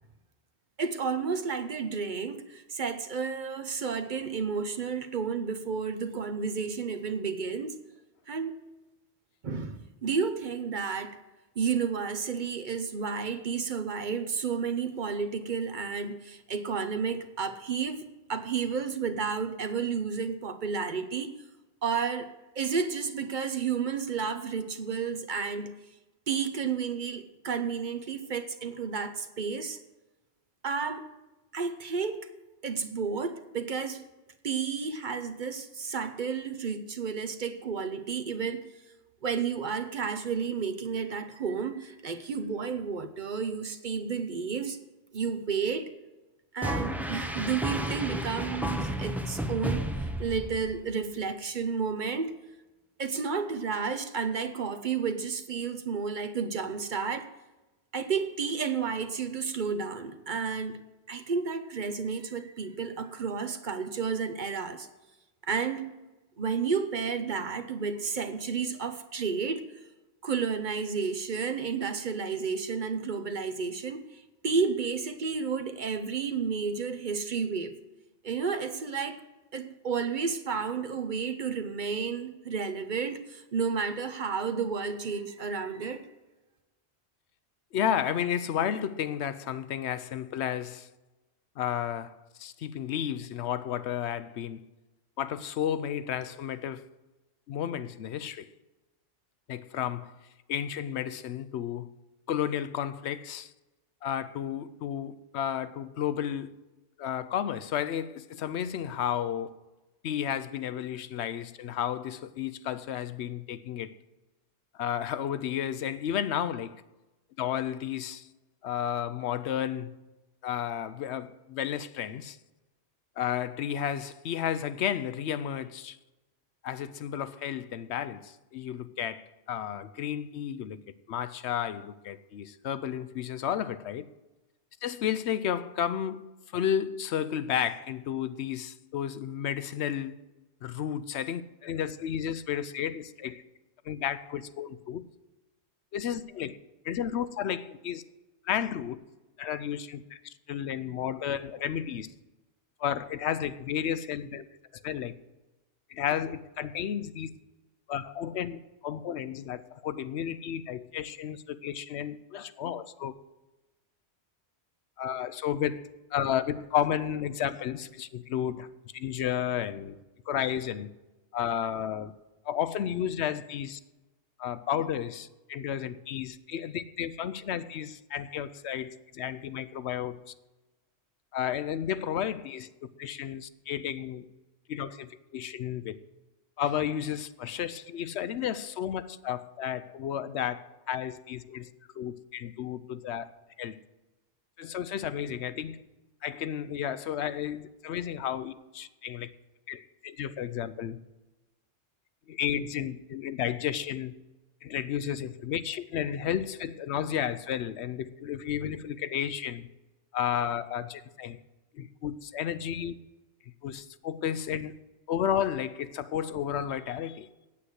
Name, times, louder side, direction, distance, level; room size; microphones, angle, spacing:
voice 1, 0.8-7.8 8.3-8.6 9.4-11.2 11.6-21.4 21.8-22.3 22.5-25.7 26.3-29.8 30.6-31.1 31.5-32.3 32.6-34.1 34.4-38.7 39.2-44.8 45.1-45.9 46.5-52.3 53.0-57.3 57.9-60.8 61.1-64.9 65.4-65.9 66.4-69.6 70.2-77.7 78.2-79.2 79.5-86.1, right 5 dB, 50° right, 0.8 m, -31 dB
sound 1, 46.6-50.9, equal, ahead, 0.4 m, -32 dB
voice 2, 87.7-90.9 91.6-94.6 95.2-96.9 97.5-98.5 99.5-100.1 100.5-101.9 102.3-103.5 104.0-106.5 107.0-109.6 110.0-113.9 114.7-116.8 117.4-118.3 118.6-119.9 120.4-122.4 123.2-126.0 126.6-130.8 131.1-134.1 134.8-140.2 140.6-143.4 143.9-145.0 145.9-146.6 146.8-148.0 148.4-149.0 149.4-152.1 152.8-154.5 154.7-155.1 155.9-157.3 157.9-163.1 165.0-168.7 168.9-170.0 170.3-170.9 171.3-172.1 172.4-173.8 174.4-180.2 181.3-184.3 184.7-186.0 186.6-191.7 192.0-193.8 194.6-195.8 196.2-199.3 199.7-201.0 202.3-204.1 204.6-209.7 210.1-211.4 211.7-213.0 213.6-214.8 215.1-217.3, left 9 dB, 80° left, 0.9 m, -32 dB
8.7 x 8.2 x 8.0 m
omnidirectional pair, 1.1 m